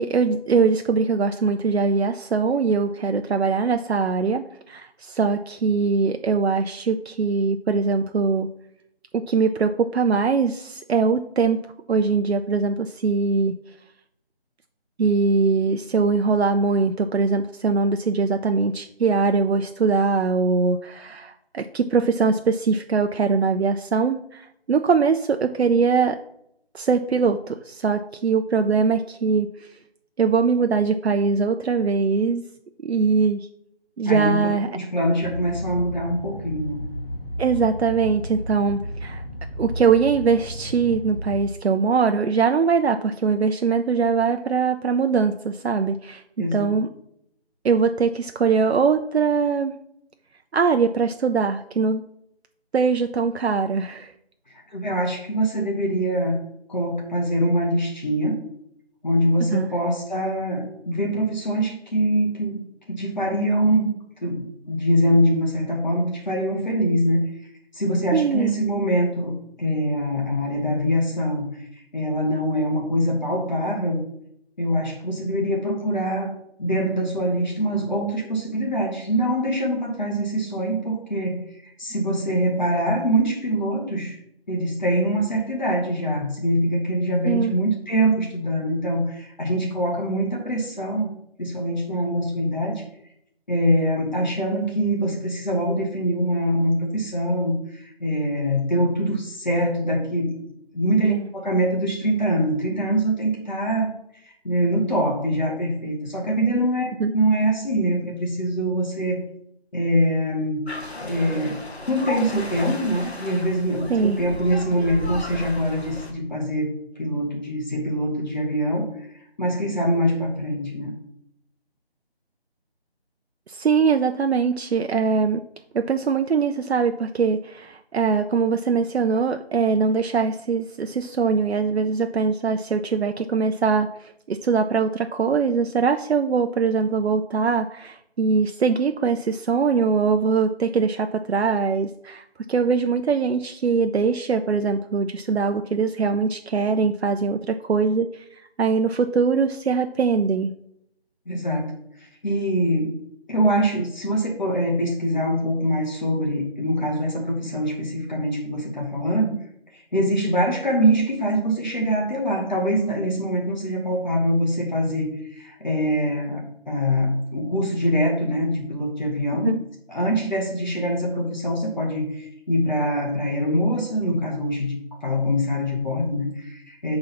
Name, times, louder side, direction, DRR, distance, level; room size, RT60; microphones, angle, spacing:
voice 1, 0.0-8.5 9.3-11.6 11.9-13.5 15.0-26.2 26.7-29.7 30.2-32.4 32.8-33.5 34.0-34.7 37.4-39.2 39.6-46.2 46.5-46.9 47.6-49.7 50.5-52.0 52.7-54.1 59.5-59.7 68.1-68.5 87.2-87.5 101.1-101.3 107.0-107.1 113.9-114.2 123.5-125.4 125.7-150.5 169.4-169.6, right 5 dB, 80° right, 6 dB, 0.6 m, -22 dB
voice 2, 34.0-36.8 46.4-46.7 54.7-56.4 56.7-58.4 59.0-63.9 64.2-67.3 67.7-69.3 69.6-71.6 71.9-74.0 74.6-76.3 76.6-81.4 81.8-84.2 84.5-91.1 91.4-92.8 93.5-100.3 100.7-103.9 104.2-106.9 107.1-109.2 109.7-110.6 111.0-116.7 117.0-118.9 119.4-120.9 151.2-152.9 153.3-159.4 159.7-169.5 169.9-174.7 175.0-177.0, equal, 45° left, -1 dB, 1.6 m, -23 dB
sound 1, 35.2-41.4, equal, 60° left, 1.8 m, -33 dB
sound 2, 110.7-116.1, left 1 dB, 90° left, 1.6 m, -34 dB
5.6 x 3.9 x 5.8 m, 0.74 s
figure-of-eight pair, 175°, 32 cm